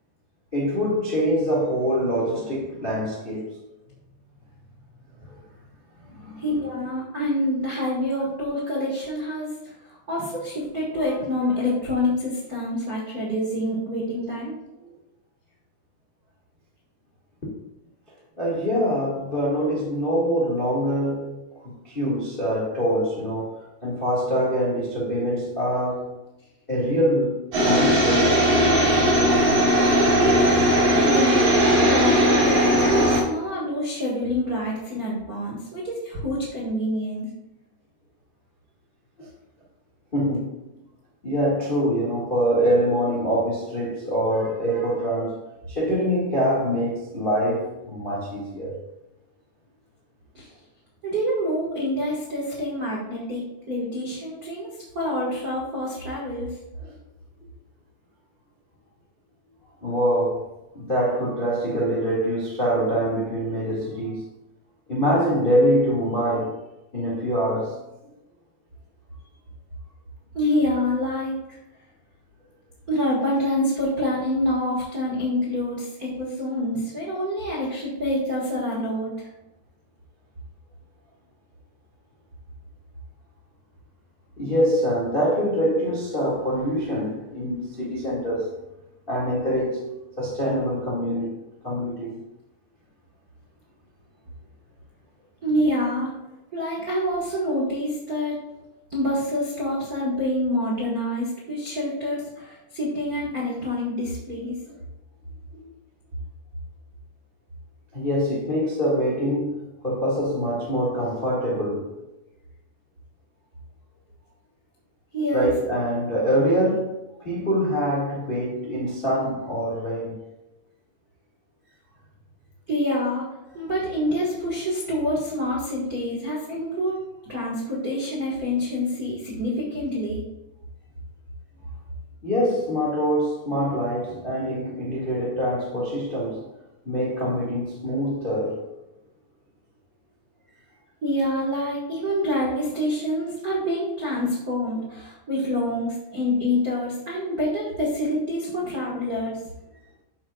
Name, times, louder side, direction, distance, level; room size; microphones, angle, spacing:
voice 1, 0.5-3.6 6.1-6.4 10.9-11.1 18.4-26.1 26.7-28.4 39.2-39.3 40.1-40.6 41.2-48.8 59.8-60.4 60.7-64.3 64.9-66.5 66.9-67.8 84.4-88.5 89.1-89.9 90.2-91.3 91.6-92.2 105.5-105.7 107.9-111.8 115.3-120.2 132.2-136.5 136.8-138.6, equal, 75° left, 0.5 m, -24 dB
voice 2, 6.4-14.5 31.0-37.3 50.3-50.5 51.0-56.6 70.3-71.4 72.9-79.3 95.4-96.1 96.5-98.4 98.9-104.6 115.1-115.5 122.7-123.3 123.5-130.2 141.0-149.4, left 1 dB, 75° right, 0.8 m, -26 dB
sound 1, 27.5-33.2, equal, 45° right, 3.8 m, -18 dB
11.0 x 7.6 x 2.4 m
omnidirectional pair, 5.0 m